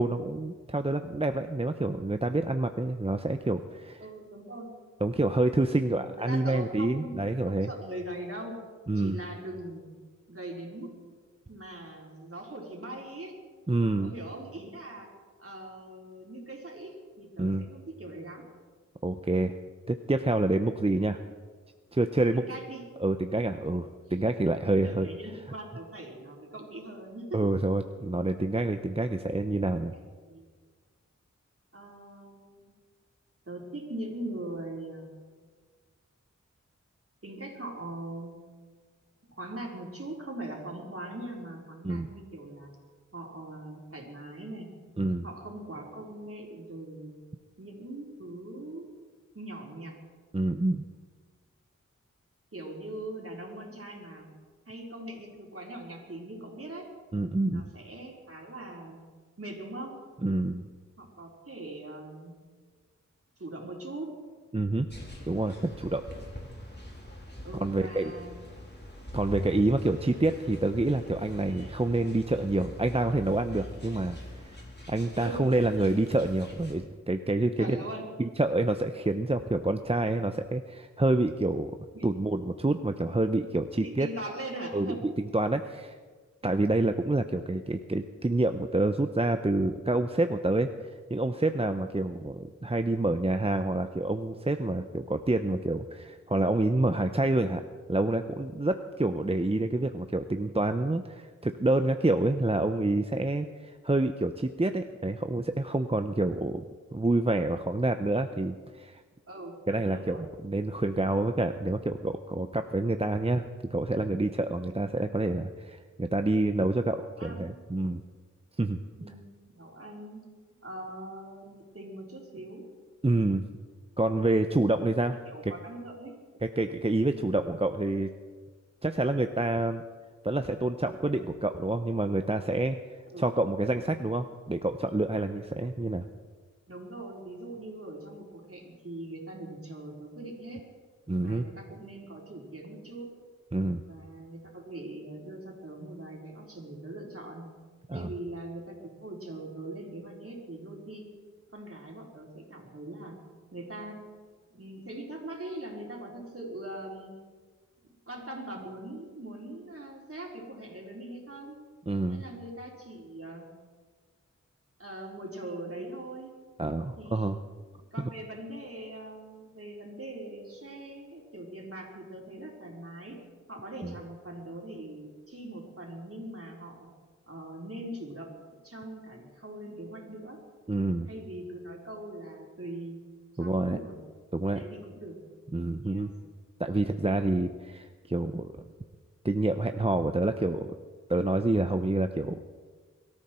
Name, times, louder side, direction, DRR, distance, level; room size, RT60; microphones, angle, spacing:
voice 1, 0.0-4.0 5.0-7.7 8.9-9.2 13.7-14.1 17.4-17.7 19.0-19.5 19.9-21.2 21.9-22.4 23.0-25.1 27.3-29.9 41.8-42.1 45.0-45.2 50.3-50.9 57.1-57.7 60.2-60.7 64.5-64.9 65.3-66.0 67.5-68.1 69.1-74.6 74.9-77.8 78.2-81.7 82.0-84.1 84.7-86.0 86.4-90.7 91.1-97.6 97.9-106.7 106.9-109.0 109.7-118.0 118.6-118.8 123.0-123.4 124.0-125.2 125.4-125.5 126.4-128.1 128.8-129.8 130.2-132.8 133.2-136.0 141.1-141.4 143.5-143.8 147.9-148.1 161.9-162.2 166.6-167.4 168.0-168.1 173.8-173.9 180.7-181.1 183.4-183.8 184.3-184.6 185.5-186.1 186.6-188.5 189.2-190.8 191.1-192.4, right 2 dB, 20° right, 8 dB, 0.7 m, -27 dB
voice 2, 4.0-4.7 5.7-7.2 7.5-8.6 8.9-10.0 10.3-10.9 11.5-13.3 14.0-15.1 15.4-18.4 22.3-22.8 24.8-27.8 30.2-30.5 31.7-32.7 33.5-35.5 37.2-38.3 39.2-42.7 43.1-44.7 45.2-47.2 47.6-48.9 49.3-50.0 52.5-54.3 54.7-56.9 57.5-59.0 59.4-60.0 61.0-62.3 63.4-64.1 66.1-66.2 67.4-68.3 75.2-75.4 77.6-78.0 81.9-82.1 83.8-85.0 109.3-110.3 116.9-117.6 119.0-119.2 119.5-120.2 120.6-122.6 125.3-126.2 133.1-133.2 136.7-140.6 141.2-143.1 143.9-147.5 147.9-151.1 151.5-153.1 153.5-154.0 154.5-157.1 158.1-161.6 162.1-163.5 164.8-166.3 167.0-167.3 167.9-173.2 173.5-176.9 177.3-178.3 178.6-180.4 181.1-183.0 183.4-183.9 184.5-185.2 185.8-186.1, right 1 dB, 50° right, -1 dB, 3.9 m, -41 dB
sound 1, 64.9-76.8, equal, 35° left, 3.7 m, -43 dB
23.0 x 13.5 x 4.4 m, 1.5 s
wide cardioid pair, 45°, 30 cm